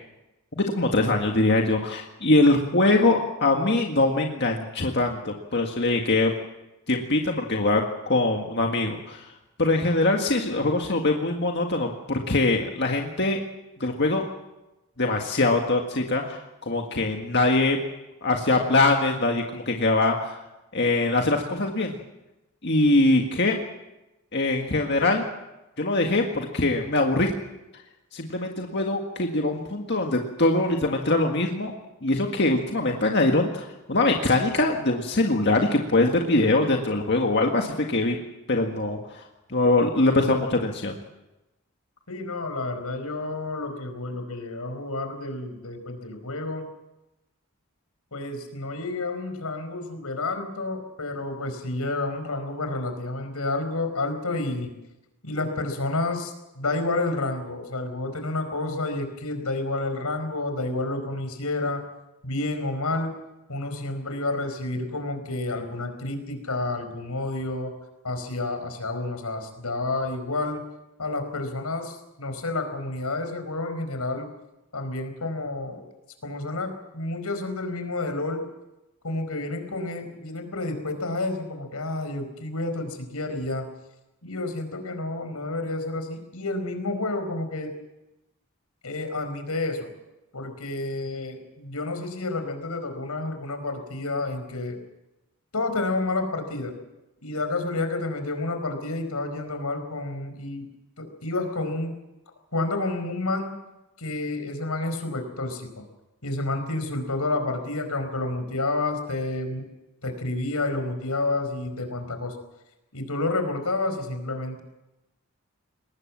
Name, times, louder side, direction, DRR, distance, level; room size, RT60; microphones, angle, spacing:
voice 1, 0.6-6.3 6.9-9.3 9.6-13.4 13.8-14.3 15.0-17.8 18.2-20.3 20.7-21.9 22.6-23.6 24.3-25.3 25.8-27.3 28.1-31.7 32.0-38.2 38.5-39.2 39.5-40.9, left 2 dB, 50° left, 2 dB, 1.8 m, -23 dB
voice 2, 42.1-46.6 48.1-54.7 55.2-61.8 62.2-63.1 63.5-67.7 68.0-70.6 71.0-74.3 74.7-75.8 76.2-78.4 79.0-83.7 84.2-87.7 88.8-89.9 90.3-94.8 95.5-96.7 97.2-100.6 101.0-101.9 102.5-103.5 104.0-105.7 106.2-109.7 110.0-112.4 112.9-114.6, left 2 dB, 90° left, 6 dB, 4.8 m, -30 dB
22.5 x 19.5 x 7.5 m, 0.98 s
head